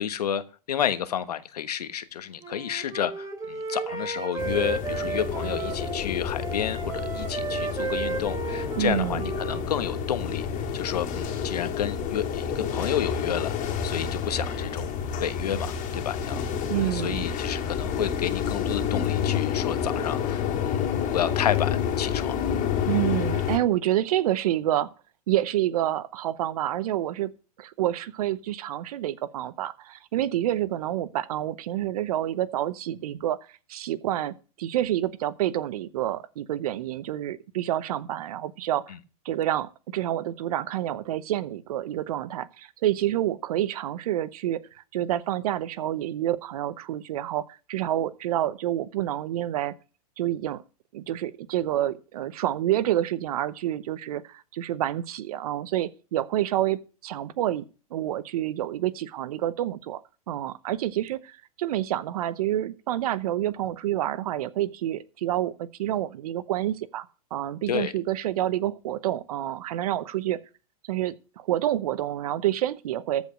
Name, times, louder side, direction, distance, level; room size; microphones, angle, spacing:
voice 1, 0.0-14.9 15.2-16.4 16.8-22.4 67.7-67.9, left 9 dB, 85° left, 1.3 m, -31 dB
Wind instrument woodwind instrument, 2.4-6.0 6.4-10.0, right 4 dB, 15° right, 3.1 m, -33 dB
sound 1, 4.4-23.6, left 8 dB, 40° left, 2.6 m, -29 dB
voice 2, 8.8-9.2 16.7-17.2 22.9-24.9 25.3-27.3 27.6-33.4 33.7-38.9 39.2-49.7 50.2-50.6 50.9-57.6 57.9-60.0 60.3-67.1 67.3-70.4 70.8-73.3, right 13 dB, 70° right, 0.8 m, -28 dB
14.5 x 5.2 x 6.3 m
hypercardioid pair, 115°, 20 cm